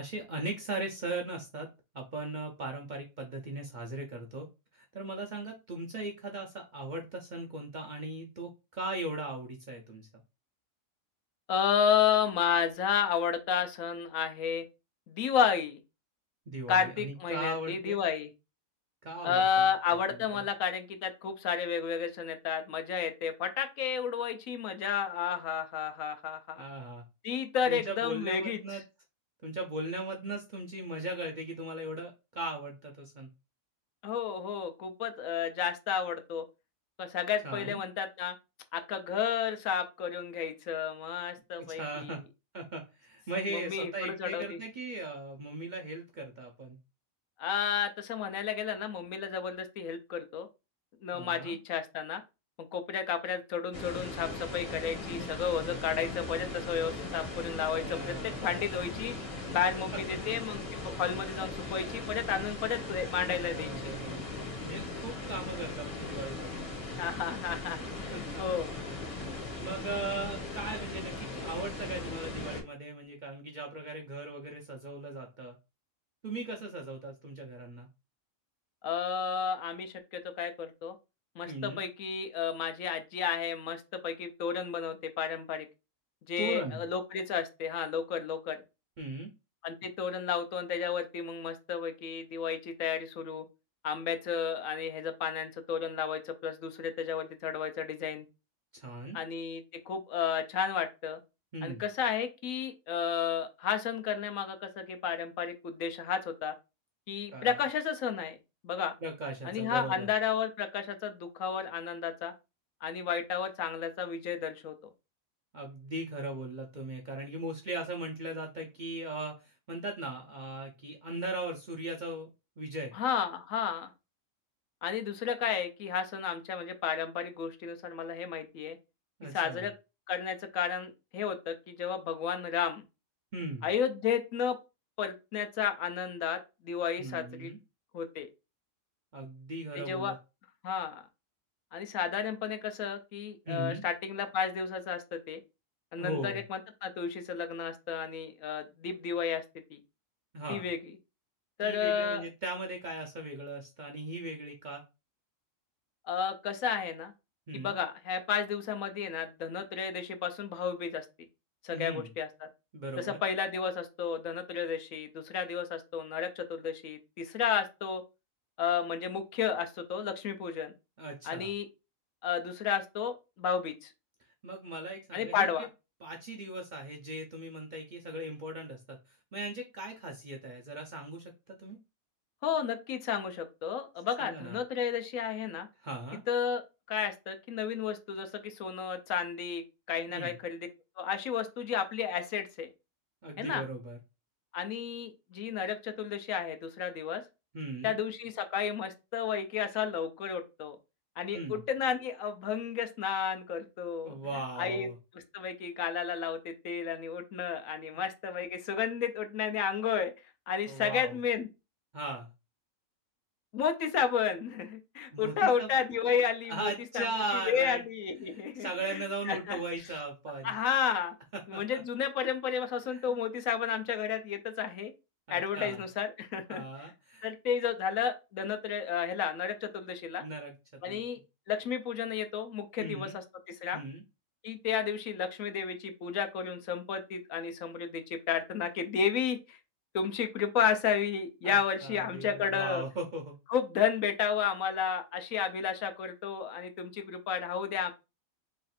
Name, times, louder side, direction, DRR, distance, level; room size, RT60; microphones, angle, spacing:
voice 1, 0.0-1.7 1.9-4.5 4.7-10.1 16.5-18.0 19.0-19.7 20.3-20.4 26.6-27.0 27.7-28.8 29.4-33.3 37.4-37.8 41.6-42.2 42.5-46.8 51.1-51.6 57.7-58.7 63.4-64.2 64.6-66.7 68.1-68.4 69.2-75.6 76.2-77.9 81.5-81.8 86.4-86.8 89.0-89.3 98.7-99.2 101.5-101.8 107.3-107.5 109.0-110.1 115.5-122.3 122.6-122.9 129.2-129.7 133.3-133.7 137.0-137.6 139.1-140.1 143.5-143.8 146.0-146.4 150.3-150.6 151.6-154.8 157.5-157.8 161.7-162.1 162.7-163.2 171.0-171.5 174.4-175.5 176.0-181.8 184.2-184.6 185.8-186.2 190.1-190.4 193.2-194.0 197.5-198.0 201.3-201.6 204.0-205.0 210.7-211.2 211.9-212.3 215.1-215.7 216.5-217.8 218.3-220.5 221.5-221.6 222.9-223.2 225.3-225.8 226.5-227.3 230.2-231.0 232.8-233.2 233.7-234.0 241.4-243.3, right 2 dB, 50° right, 2 dB, 0.5 m, -38 dB
voice 2, 11.5-14.7 15.1-15.8 16.7-18.3 19.2-26.6 27.2-28.6 34.0-36.4 37.0-38.3 38.7-42.2 43.5-44.6 47.4-50.5 51.0-52.2 52.7-59.1 59.5-63.9 67.0-68.7 78.8-80.9 81.4-85.7 86.3-88.6 89.6-93.4 93.8-98.3 99.1-101.2 101.6-106.5 107.1-108.4 108.6-108.9 109.4-112.3 112.8-114.8 122.9-123.9 124.8-128.8 129.3-129.7 130.1-132.8 133.6-134.6 135.0-137.5 137.9-138.3 139.7-140.1 140.6-141.0 141.7-145.4 145.9-149.4 149.7-149.8 150.5-150.8 151.6-152.2 156.1-157.1 157.5-161.0 161.6-162.5 163.0-168.0 168.6-170.7 171.2-171.7 172.2-173.9 175.1-175.7 182.4-185.7 186.3-186.6 186.9-190.7 191.0-192.7 193.4-193.6 194.5-197.2 197.8-200.8 201.2-204.1 204.6-204.9 205.1-210.1 210.5-211.5 213.5-217.1 217.3-219.6 220.4-221.1 221.5-224.9 225.3-226.9 227.2-230.2 230.8-231.2 231.5-233.8 234.4-239.6 239.9-242.8 243.5-247.9, left 7 dB, 80° left, 7 dB, 1.1 m, -32 dB
sound 1, 53.7-72.6, left 3 dB, 30° left, 0.8 m, -39 dB
3.2 x 2.4 x 4.1 m, 0.27 s
omnidirectional pair, 1.4 m